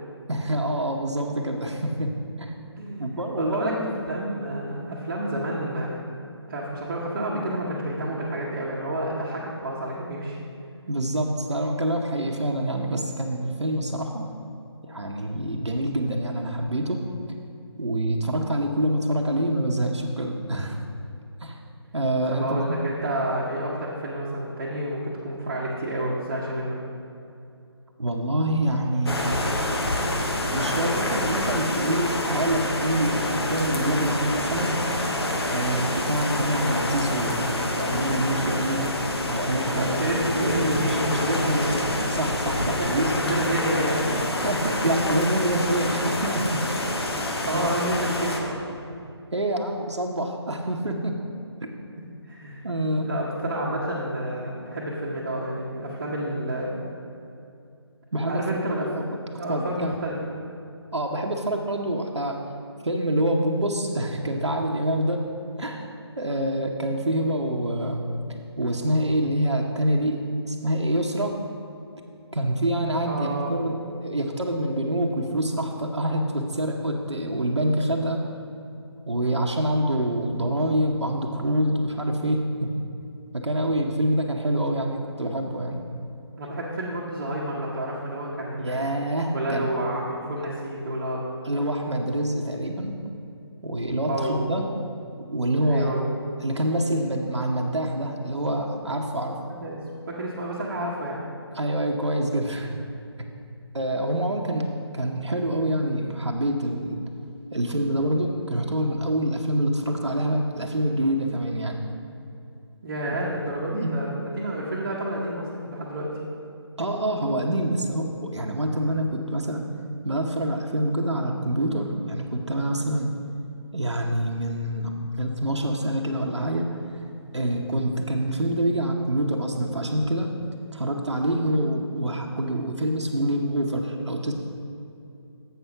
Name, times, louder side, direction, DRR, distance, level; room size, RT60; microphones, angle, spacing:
voice 1, 0.3-2.1 2.4-2.5 3.0-4.0 10.9-14.3 14.8-17.0 17.8-20.8 21.4-21.6 21.9-22.8 28.0-29.2 30.5-34.8 35.5-39.0 39.3-40.0 40.4-41.7 42.1-43.1 44.4-46.6 49.3-51.1 51.6-51.7 52.6-53.1 58.1-59.0 59.5-60.0 60.9-62.4 62.8-65.2 65.6-65.9 66.2-68.0 68.6-70.2 70.5-71.4 72.3-78.2 79.1-82.7 83.4-85.8 88.6-89.7 91.4-92.9 93.6-94.6 95.3-95.9 96.4-99.4 101.5-102.8 103.7-107.0 107.5-111.8 113.7-113.9 116.8-119.7 120.0-123.1 123.7-126.7 127.3-130.3 130.7-134.3, right 1 dB, 80° right, 1 dB, 0.9 m, -26 dB
voice 2, 2.8-3.7 4.1-6.0 6.5-10.4 22.3-26.8 39.8-41.8 42.7-44.3 47.5-48.7 52.3-52.7 53.0-56.8 58.3-58.9 59.4-60.1 73.1-73.8 86.4-88.9 89.3-91.2 94.1-94.6 95.6-96.1 99.5-101.2 112.8-116.2, right 1 dB, 35° right, -4 dB, 1.0 m, -30 dB
sound 1, 29.1-48.4, left 1 dB, 60° left, 1.2 m, -27 dB
7.6 x 5.8 x 5.7 m, 2.7 s
figure-of-eight pair, 155°, 14 cm